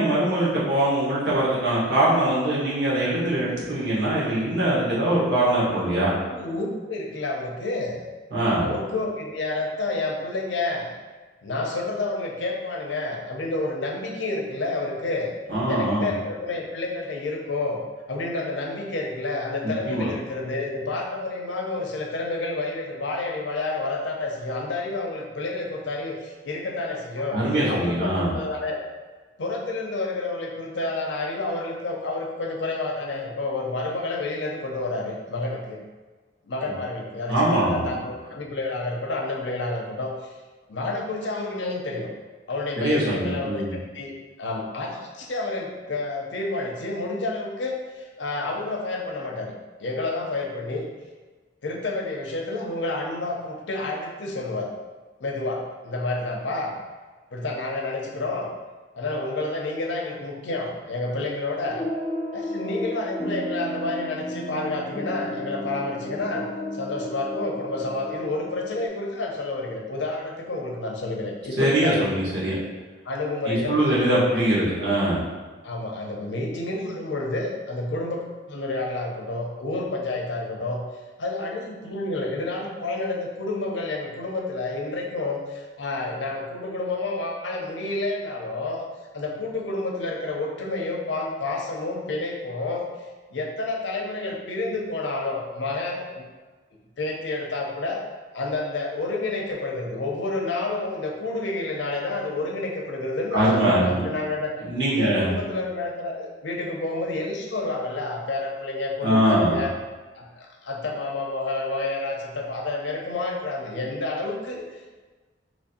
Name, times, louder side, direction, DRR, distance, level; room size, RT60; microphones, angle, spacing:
voice 1, 0.0-6.1 8.3-8.7 15.5-16.1 19.8-20.1 27.3-28.3 37.3-37.8 42.8-43.7 71.6-72.5 73.5-75.2 103.3-104.0 104.6-105.3 109.0-109.6, right 1 dB, 60° right, -7 dB, 1.3 m, -22 dB
voice 2, 6.3-8.0 8.6-10.9 11.4-15.3 15.6-17.8 18.1-27.4 27.7-28.8 29.4-35.8 36.4-40.3 40.7-42.1 42.5-44.1 44.4-49.5 49.8-50.9 51.6-54.7 55.2-56.7 57.3-58.5 59.0-61.8 62.3-66.5 66.7-72.0 73.0-74.4 75.6-80.8 81.2-88.8 89.1-92.9 93.3-96.2 97.0-98.0 98.3-104.5 104.9-109.7 110.1-114.9, left 2 dB, 80° left, 0 dB, 0.6 m, -29 dB
sound 1, 61.7-68.9, equal, 15° left, 0.4 m, -33 dB
3.1 x 2.6 x 4.1 m, 1.3 s
head